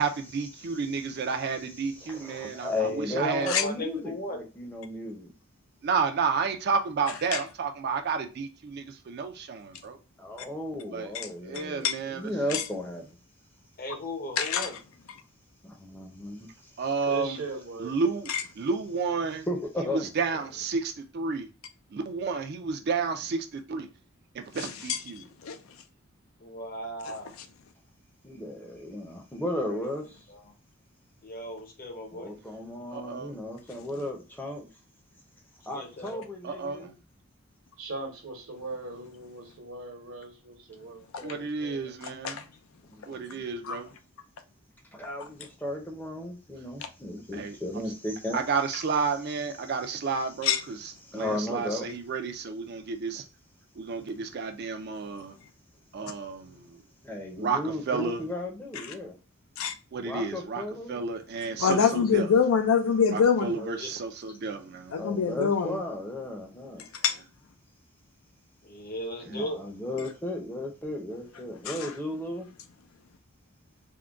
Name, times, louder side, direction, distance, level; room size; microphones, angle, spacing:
voice 1, 0.0-3.5 5.8-10.0 10.9-11.1 11.4-12.3 16.8-17.4 17.8-18.3 18.6-19.5 19.8-21.5 21.9-23.9 24.3-25.2 32.9-33.4 36.4-37.0 41.2-42.4 43.1-43.9 47.3-47.8 48.3-50.5 51.1-53.2 53.8-55.4 55.9-56.8 57.4-58.2 59.9-60.6 60.9-62.3 63.1-64.9 69.2-69.4, right 5 dB, 50° right, 0.4 m, -31 dB
voice 2, 2.0-5.3 10.2-11.9 12.1-13.2 15.6-16.7 19.5-20.1 28.2-30.0 32.1-34.7 35.6-36.9 42.9-43.4 44.9-48.4 51.1-51.9 57.0-59.2 60.0-61.0 61.4-62.0 65.0-66.9 69.3-72.5, left 1 dB, 10° left, 0.6 m, -35 dB
voice 3, 3.1-4.4 13.8-14.8 26.4-27.4 29.6-29.9 30.3-30.5 31.2-32.3 35.7-36.2 41.2-41.9 43.0-43.2 63.6-63.9 64.3-64.4 68.6-69.6, left 1 dB, 45° left, 0.8 m, -37 dB
voice 4, 11.5-12.0 12.5-12.6 14.4-14.7 18.3-18.4 24.5-25.8 27.0-27.1 41.1-41.3 42.0-42.5 43.6-43.8 45.2-45.3 46.8-46.9 50.4-50.6 55.4-55.5 58.7-58.9 59.6-59.8 61.6-63.5 64.9-65.8 66.8-67.2 71.6-72.0, left 6 dB, 75° left, 0.4 m, -26 dB
voice 5, 17.0-17.9 37.8-41.1, right 3 dB, 70° right, 1.0 m, -39 dB
3.6 x 2.2 x 2.3 m
head